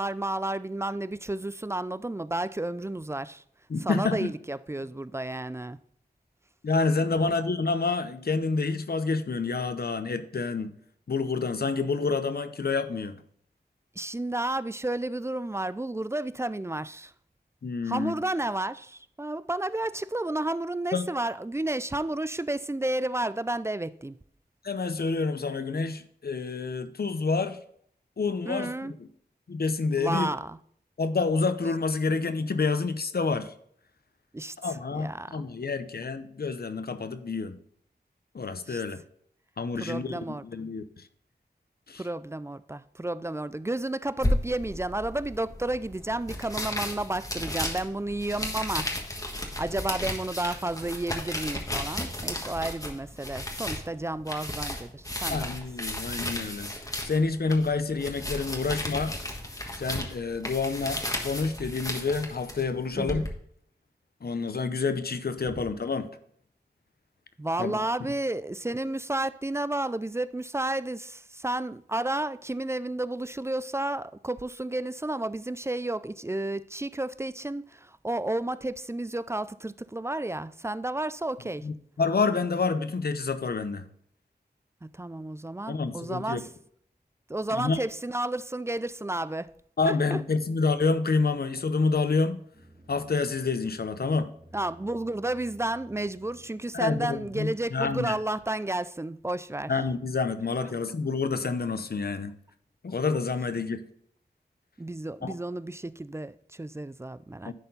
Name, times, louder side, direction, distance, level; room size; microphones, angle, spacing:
voice 1, 0.0-3.4 3.8-5.8 7.2-7.3 14.0-17.1 17.9-24.2 28.5-28.9 30.0-30.6 34.3-34.6 34.9-35.5 38.7-38.8 39.8-40.4 42.0-48.9 49.2-55.5 62.9-63.3 67.4-81.7 84.8-86.5 87.3-89.5 89.8-90.2 94.5-99.7 104.8-107.5, right 2 dB, 15° right, 0.3 m, -32 dB
voice 2, 3.7-4.3 6.6-10.7 11.1-13.2 17.6-18.2 20.9-21.1 24.6-27.6 28.2-29.1 29.5-30.3 31.0-33.5 34.6-37.6 38.3-39.0 39.6-40.8 41.9-42.0 55.3-56.7 57.0-59.1 59.8-63.2 64.2-66.1 67.6-67.9 81.6-83.9 85.7-86.4 87.5-87.8 89.8-92.4 92.9-94.3 96.7-98.2 99.7-102.3 102.8-103.9 105.2-105.3 107.4-107.5, left 4 dB, 60° left, 0.7 m, -28 dB
sound 1, 44.2-63.3, left 1 dB, 20° left, 1.4 m, -34 dB
sound 2, 92.5-98.0, right 1 dB, 40° right, 2.7 m, -54 dB
10.5 x 4.3 x 3.9 m
wide cardioid pair, 45°, 18 cm